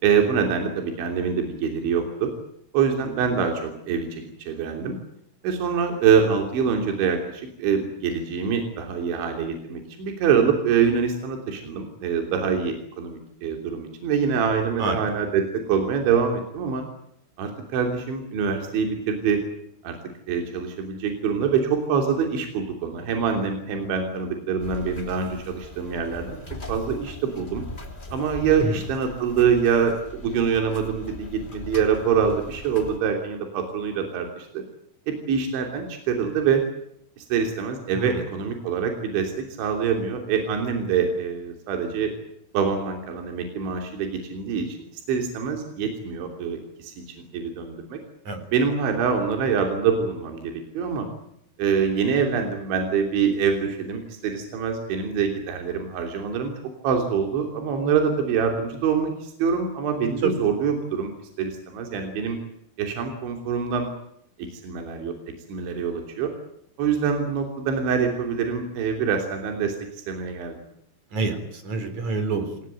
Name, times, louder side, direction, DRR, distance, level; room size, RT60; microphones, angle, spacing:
voice 1, 0.0-2.3 2.7-5.0 5.4-16.8 17.4-19.4 19.8-20.0 20.3-26.4 26.7-27.6 28.1-34.6 35.1-36.6 37.2-42.1 42.5-44.8 45.1-47.0 47.3-48.0 48.5-51.1 51.6-56.5 56.8-61.1 61.4-62.4 62.8-63.9 64.6-65.2 65.5-66.3 66.8-70.6, right 6 dB, 70° right, 3 dB, 5.4 m, -25 dB
sound 1, 24.6-33.0, left 1 dB, 15° left, 2.1 m, -39 dB
voice 2, 71.1-72.5, right 3 dB, 40° right, 9 dB, 4.5 m, -27 dB
27.0 x 18.0 x 9.1 m, 0.73 s
omnidirectional pair, 5.5 m